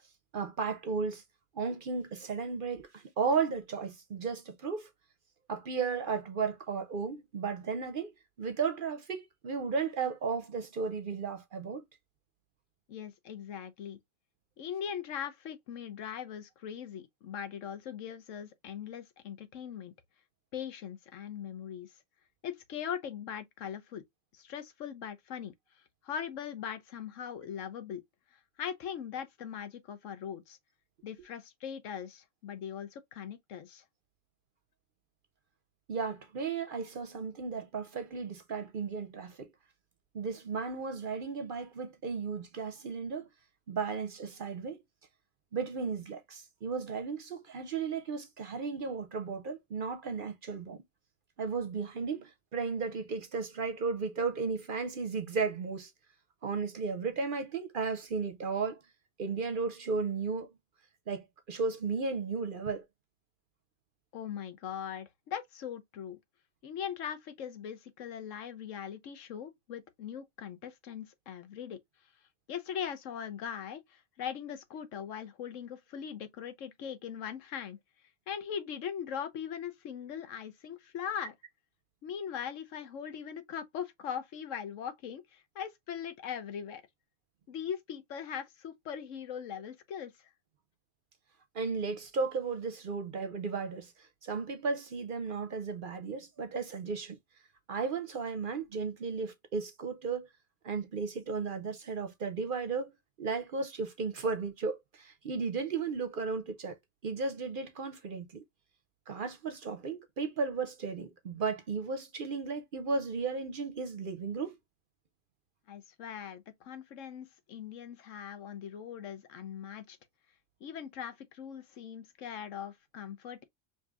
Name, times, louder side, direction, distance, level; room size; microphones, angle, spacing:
voice 1, 0.3-1.2 1.5-4.9 5.5-8.1 8.4-11.8 35.9-39.5 40.1-43.3 43.7-44.8 45.5-50.8 51.4-55.9 56.4-58.8 59.2-60.5 61.1-62.8 91.5-97.2 97.7-100.3 100.6-102.9 103.2-106.8 107.0-108.4 109.1-114.6, right 5 dB, 55° right, 0.7 m, -34 dB
voice 2, 12.9-14.0 14.6-19.9 20.5-21.9 22.4-24.0 24.3-25.5 26.0-28.0 28.6-30.6 31.0-33.8 64.1-66.2 66.6-71.8 72.5-77.8 78.3-81.3 82.0-86.8 87.5-90.1 115.7-120.0 120.6-123.4, left 8 dB, 80° left, 1.1 m, -40 dB
5.1 x 2.8 x 2.3 m
omnidirectional pair, 1.3 m